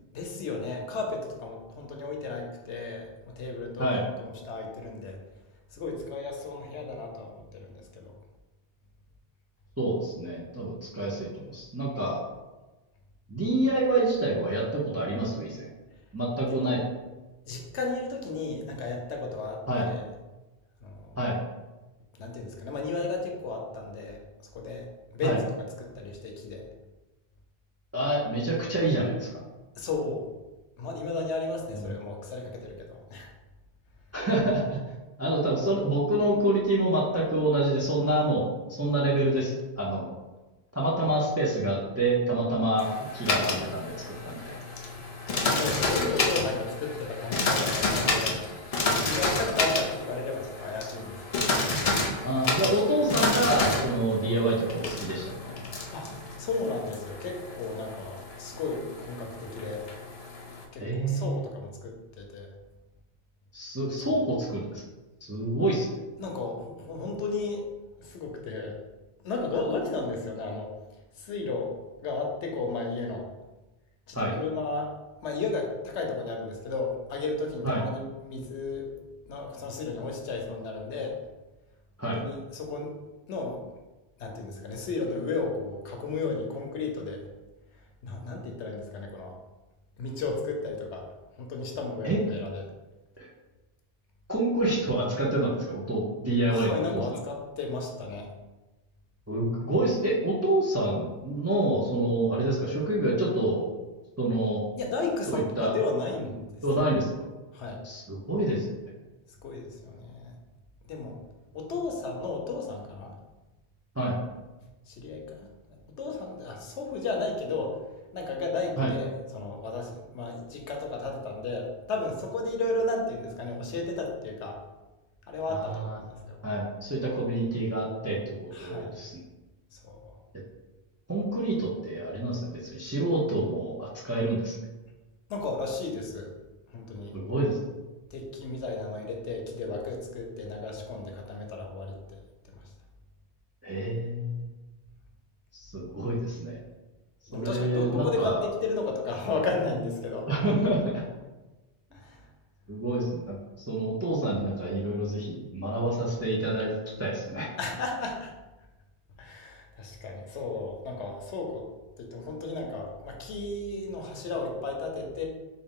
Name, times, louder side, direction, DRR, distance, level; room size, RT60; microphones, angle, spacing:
voice 1, 0.1-5.2 5.7-8.1 16.5-16.7 17.4-20.0 20.8-21.3 22.2-24.2 24.5-24.9 25.1-26.7 29.8-30.3 30.8-33.3 45.3-51.6 55.9-56.1 56.4-59.8 60.7-62.5 64.0-64.2 66.2-67.7 67.9-68.8 69.2-70.7 71.2-71.7 72.0-73.3 74.1-74.9 75.2-78.9 79.3-81.2 82.1-82.9 83.3-83.6 84.2-87.2 88.0-89.4 90.0-91.1 91.4-92.6 96.5-98.3 104.8-106.5 107.5-107.8 109.4-110.3 110.8-111.2 111.5-113.1 114.0-114.1 114.9-115.4 116.0-117.8 118.1-124.6 125.3-126.4 128.5-128.9 129.7-130.0 135.3-136.3 136.7-137.1 138.1-142.2 142.5-142.6 147.3-150.3 151.9-152.2 157.6-158.3 159.2-161.7 162.0-165.3, left 3 dB, 80° left, 2 dB, 1.0 m, -34 dB
voice 2, 9.8-12.2 13.3-15.7 16.1-16.8 19.7-19.8 21.2-21.4 25.2-25.4 27.9-29.3 31.7-31.9 34.1-34.8 35.2-40.1 40.8-42.9 43.1-44.6 52.2-55.3 60.8-61.4 63.5-64.8 65.2-65.9 74.1-74.4 77.6-77.8 82.0-82.2 92.0-92.2 93.2-93.3 94.3-97.0 99.3-103.7 104.2-104.6 105.3-105.7 106.6-107.1 107.8-108.6 114.0-114.2 118.8-118.9 125.5-126.0 126.4-129.1 131.1-134.6 137.1-137.6 143.6-144.5 145.5-146.6 147.3-148.4 150.3-151.0 152.7-156.7 157.0-157.5, right 1 dB, 20° right, -4 dB, 0.4 m, -27 dB
sound 1, 42.8-60.6, left 3 dB, 50° left, 0.4 m, -30 dB
3.8 x 2.5 x 3.6 m, 1.1 s
omnidirectional pair, 1.1 m